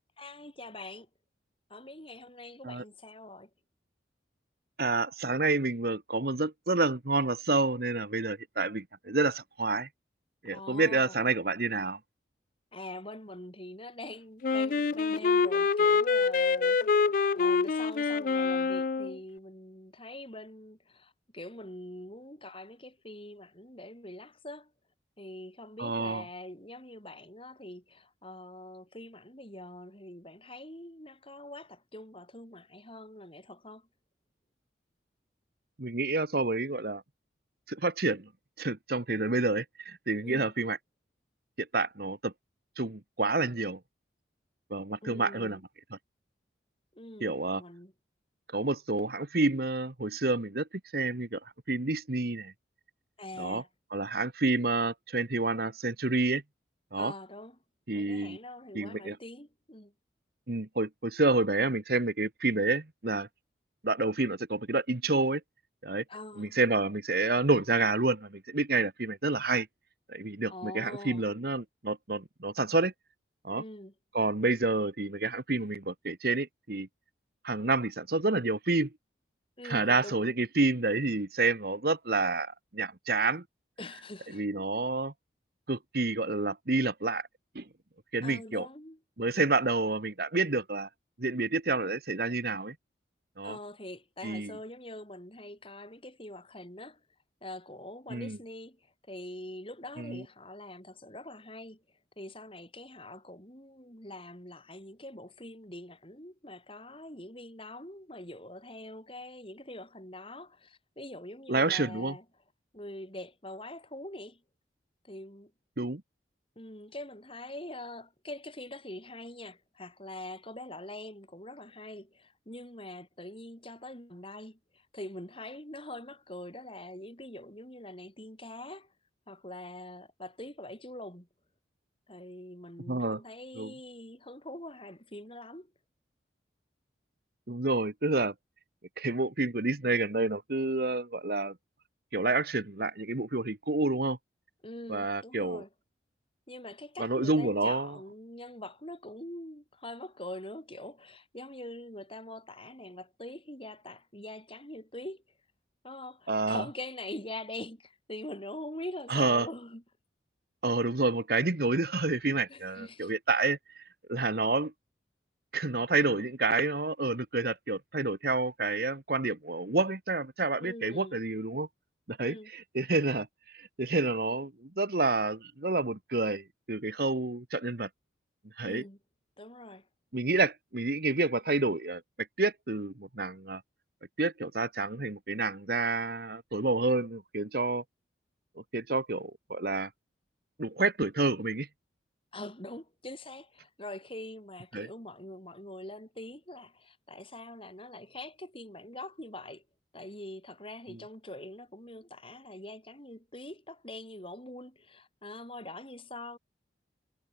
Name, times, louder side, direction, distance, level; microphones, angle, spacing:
voice 1, 0.2-1.1 1.7-3.5 10.5-11.2 12.7-17.1 17.3-24.7 25.2-33.9 40.2-40.5 45.0-45.6 46.9-47.9 53.2-53.7 56.9-57.6 57.9-59.9 66.1-66.6 70.5-71.3 73.5-73.9 79.6-80.2 83.8-84.4 88.2-89.0 93.4-97.0 97.4-101.8 102.2-112.2 112.7-114.4 115.0-115.5 116.6-128.9 129.3-131.3 132.1-135.7 144.6-145.7 146.5-155.2 155.8-159.8 162.5-163.1 170.6-171.2 172.2-172.5 178.6-179.0 179.4-179.9 192.3-199.6 199.9-206.4, left 1 dB, 30° left, 7.3 m, -44 dB
voice 2, 4.8-9.9 10.4-12.0 25.8-26.2 35.8-37.0 37.7-38.3 38.6-40.8 41.6-42.3 42.8-43.8 44.7-45.6 47.2-47.6 48.5-50.7 50.9-52.5 53.4-53.6 53.9-56.4 56.9-57.1 57.9-58.4 58.7-59.2 60.5-63.3 63.8-65.4 65.8-66.0 66.4-69.7 70.1-72.9 73.4-73.6 74.1-76.9 77.4-78.9 79.6-83.4 84.3-85.1 85.7-87.3 87.5-87.6 88.1-88.7 89.2-90.9 91.2-92.7 93.4-93.6 94.2-94.5 98.1-98.4 100.0-100.2 111.5-112.2 115.8-116.0 132.9-133.2 133.6-133.7 137.5-138.3 139.0-141.5 142.1-144.2 144.9-145.6 147.0-148.0 156.3-156.6 159.1-159.5 160.6-163.8 164.1-164.7 165.5-171.7 172.1-173.3 173.5-177.9 178.6-178.8 180.1-182.0 182.4-183.6 184.2-187.8 188.7-189.9 190.6-191.7 194.7-194.9, right 3 dB, 55° right, 1.3 m, -29 dB
Wind instrument woodwind instrument, 14.4-19.2, left 5 dB, 45° left, 0.4 m, -26 dB
head